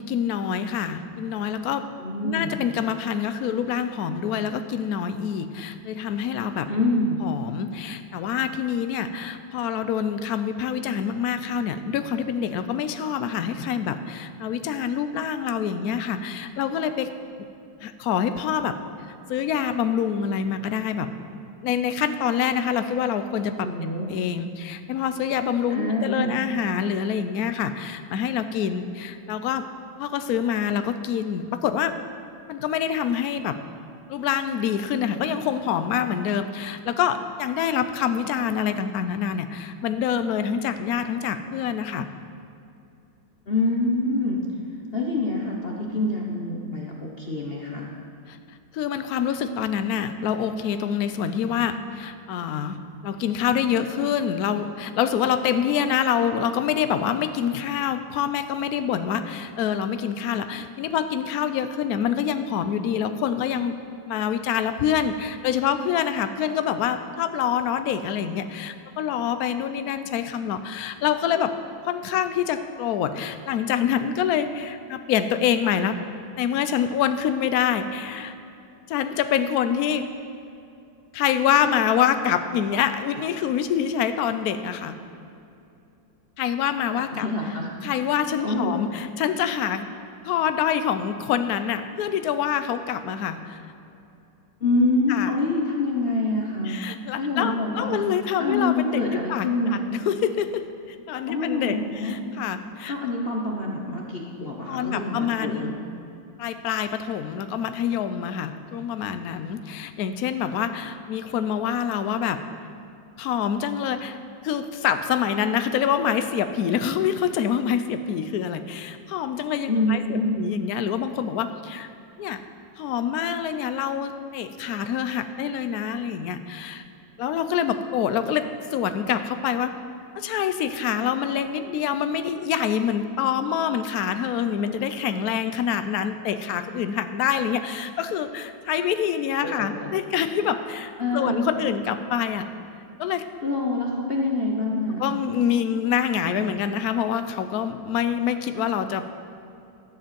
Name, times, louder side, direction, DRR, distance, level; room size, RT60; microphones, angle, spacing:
voice 1, 0.0-1.9 2.2-6.7 7.2-17.1 17.8-18.8 19.1-21.1 21.6-23.5 24.0-29.6 30.0-31.9 32.5-33.6 34.1-42.1 48.3-48.4 48.7-52.8 53.0-63.8 64.1-71.5 71.8-76.0 76.4-78.3 78.9-80.1 81.1-85.0 86.4-87.6 87.8-89.9 90.2-93.6 95.1-95.3 96.6-102.9 104.7-105.7 106.4-112.4 113.2-114.2 114.4-121.9 122.2-122.4 122.8-126.8 127.2-129.8 130.2-142.5 143.0-143.3 145.0-149.1, left 8 dB, 65° left, 10 dB, 1.0 m, -26 dB
voice 2, 2.0-2.6 6.7-7.2 23.6-24.1 25.7-26.4 43.5-44.4 44.9-47.9 86.9-87.7 88.4-88.7 94.6-96.9 97.1-98.0 98.4-99.9 101.3-102.2 102.9-105.7 119.7-120.5 139.6-139.9 141.0-141.4 143.4-145.1, left 2 dB, 40° left, -1 dB, 1.0 m, -26 dB
12.5 x 7.8 x 7.0 m, 2.7 s
omnidirectional pair, 2.1 m